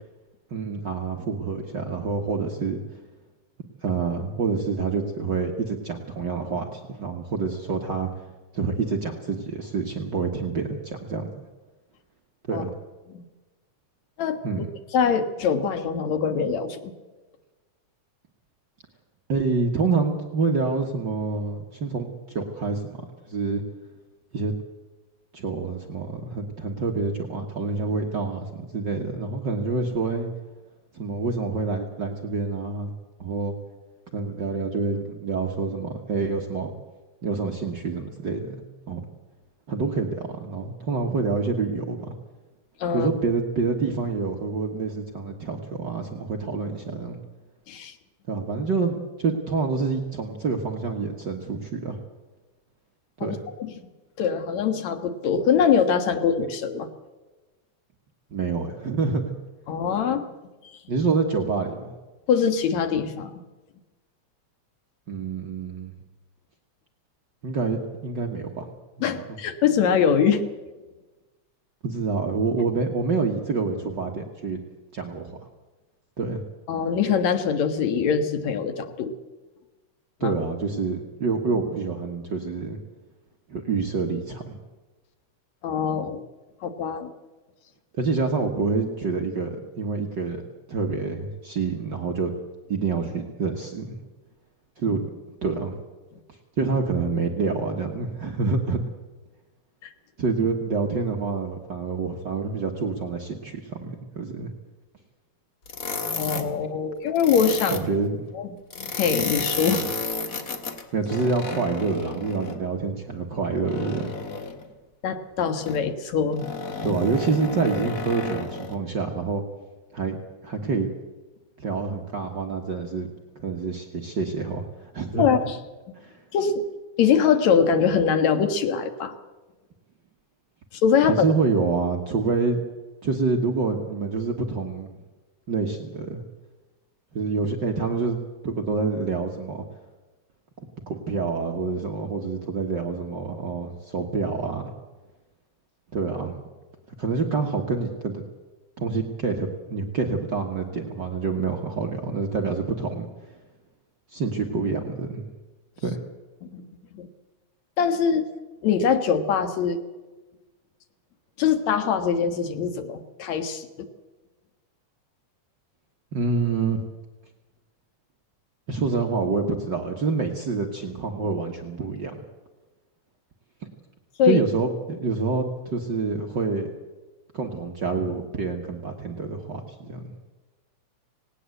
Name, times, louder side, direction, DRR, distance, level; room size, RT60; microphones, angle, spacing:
voice 1, 0.5-2.8 3.8-8.1 8.5-11.3 12.5-12.7 14.4-14.7 19.3-23.6 24.3-24.5 25.3-30.3 30.9-32.9 33.2-33.5 34.1-36.7 37.2-38.6 38.9-39.0 39.7-42.2 42.9-47.2 48.3-52.0 53.2-53.4 58.3-59.2 60.9-61.9 65.1-65.9 67.4-68.7 69.0-69.2 71.8-74.6 74.9-75.4 76.2-76.4 80.2-82.8 83.5-84.6 88.0-90.4 90.7-92.3 92.7-94.0 94.8-95.0 95.4-95.8 96.6-98.8 100.2-104.5 107.7-108.3 109.7-109.8 110.9-114.2 116.8-119.4 119.9-120.2 120.4-120.9 121.6-125.3 126.0-126.2 131.0-132.6 133.0-135.0 135.5-136.2 137.1-138.2 138.4-139.7 140.6-144.7 145.9-146.3 147.0-148.2 148.8-153.1 154.1-155.3 155.8-156.0 166.1-166.8 168.7-172.2 174.2-176.7 177.3-180.1, right 4 dB, 45° right, 3 dB, 1.7 m, -27 dB
voice 2, 14.9-16.9 42.8-43.1 47.7-47.9 53.2-53.7 54.2-56.9 59.7-60.2 62.3-63.3 69.0-70.5 76.7-79.1 80.2-80.3 85.6-86.2 86.6-87.1 99.8-99.9 106.1-107.9 108.3-108.5 108.8-109.8 115.0-116.5 125.1-125.6 126.3-126.6 127.0-129.2 130.8-131.3 156.5-157.1 157.8-158.3 158.6-159.8 161.4-163.9 174.2-174.4, left 7 dB, 70° left, 8 dB, 2.7 m, -23 dB
sound 1, 105.7-106.5 107.1-107.8 108.7-112.6 113.6-114.6 115.6-115.9 116.3-118.7, left 4 dB, 40° left, 1.5 m, -32 dB
18.5 x 18.0 x 7.8 m, 1.2 s
omnidirectional pair, 3.4 m